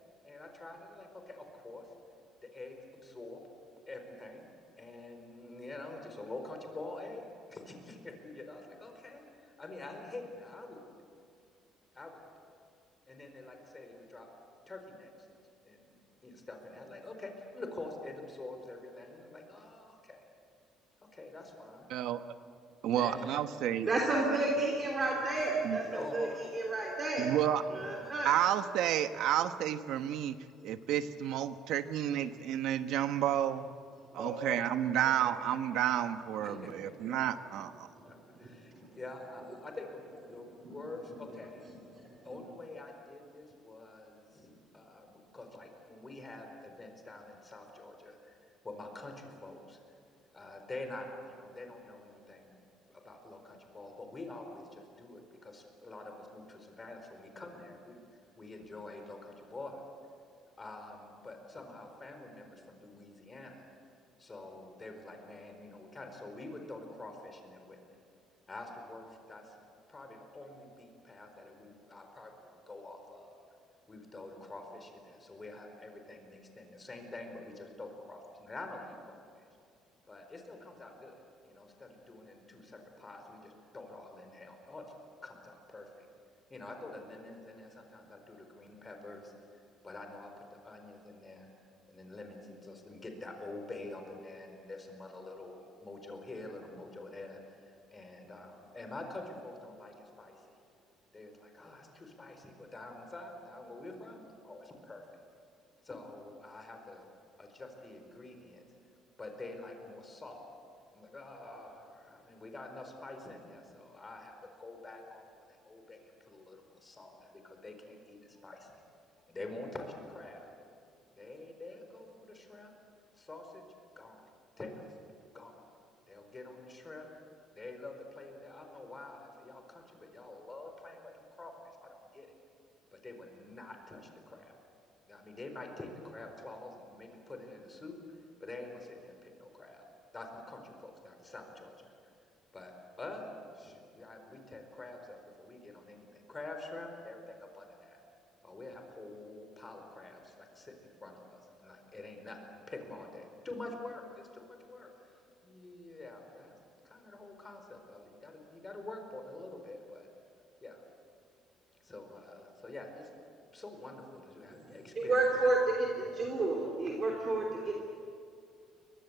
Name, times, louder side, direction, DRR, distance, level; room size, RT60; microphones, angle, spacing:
voice 1, 0.2-1.9 2.4-3.4 3.9-4.5 4.8-11.2 11.9-12.6 13.1-14.3 14.7-15.4 15.6-16.0 16.2-20.2 21.1-21.9 22.9-23.4 25.9-26.5 27.7-28.2 36.4-36.9 37.3-37.4 38.0-41.7 42.2-49.8 50.3-52.6 52.9-59.9 60.6-63.6 64.2-67.8 68.5-69.6 69.9-73.3 73.9-79.5 80.1-84.9 85.2-86.1 86.5-89.3 89.8-91.5 91.9-100.6 101.1-105.0 105.8-107.1 107.4-108.6 109.2-110.4 110.9-118.8 119.3-120.5 121.1-122.7 123.1-123.6 124.0-124.2 124.6-124.9 125.3-125.6 126.1-127.1 127.5-132.4 132.9-134.5 135.1-139.8 140.1-141.9 142.5-143.3 143.5-148.0 148.4-152.4 152.7-156.5 156.8-160.1 160.6-160.8 161.8-163.1 163.5-165.2 166.6-166.7, left 2 dB, 15° left, 4 dB, 4.5 m, -47 dB
voice 2, 21.9-22.2 22.8-23.9 25.6-25.8 27.2-27.6 28.2-30.4 30.6-33.7 34.1-37.9, right 11 dB, 70° right, 9 dB, 1.3 m, -31 dB
voice 3, 23.8-26.3 26.5-27.3 27.7-28.3 34.2-34.4 35.3-35.4 38.0-38.1 38.4-38.9 40.3-40.4 40.6-40.8 42.0-42.1 164.9-167.8, right 2 dB, 25° right, 0 dB, 3.3 m, -31 dB
30.0 x 24.0 x 8.3 m, 2.3 s
cardioid pair, 170°, 0 cm